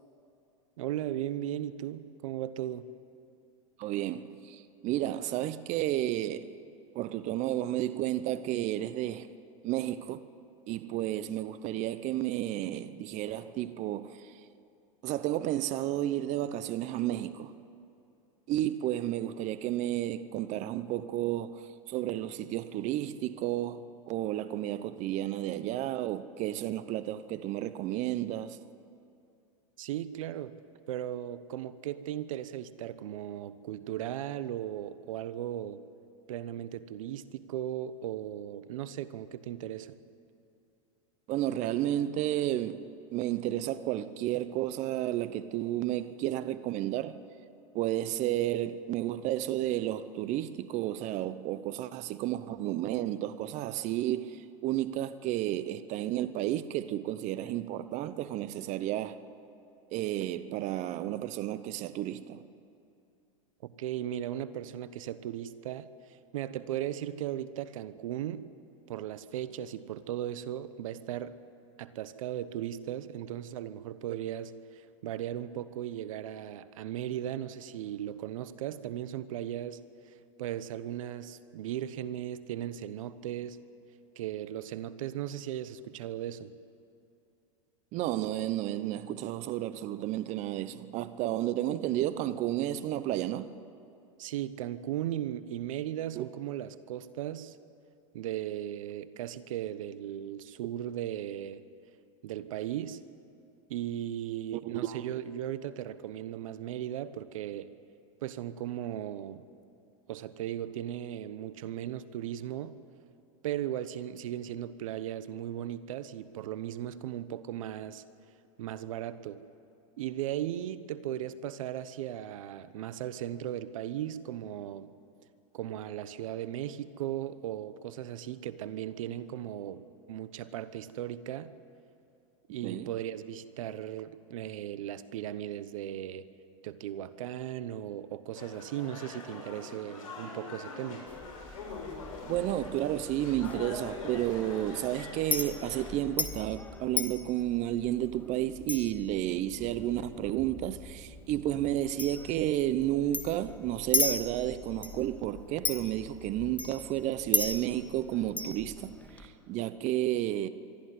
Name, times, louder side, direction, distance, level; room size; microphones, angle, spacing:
voice 1, 0.8-2.9 29.8-30.5 30.9-35.8 36.3-39.9 63.6-68.5 68.9-71.4 71.8-79.8 80.1-83.6 84.2-86.5 94.2-97.6 98.1-101.6 102.2-103.0 103.7-107.7 108.2-109.4 110.1-112.8 113.4-118.0 118.6-119.4 120.0-124.9 125.5-129.8 130.1-131.5 132.5-136.3 136.6-141.0, right 11 dB, 75° right, 1.0 m, -37 dB
voice 2, 3.8-6.5 6.9-9.3 9.6-10.2 10.7-14.3 15.0-17.5 18.5-28.6 41.3-42.8 43.1-47.2 47.7-59.2 59.9-62.4 87.9-93.5 96.1-96.2 104.5-105.0 132.6-132.9 142.3-160.5, right 13 dB, 45° right, 0.9 m, -32 dB
sound 1, 138.3-145.9, left 3 dB, 85° left, 6.4 m, -43 dB
Chink clink, 141.1-159.3, left 2 dB, 10° left, 1.8 m, -37 dB
23.5 x 13.5 x 9.5 m
hypercardioid pair, 110°, 17 cm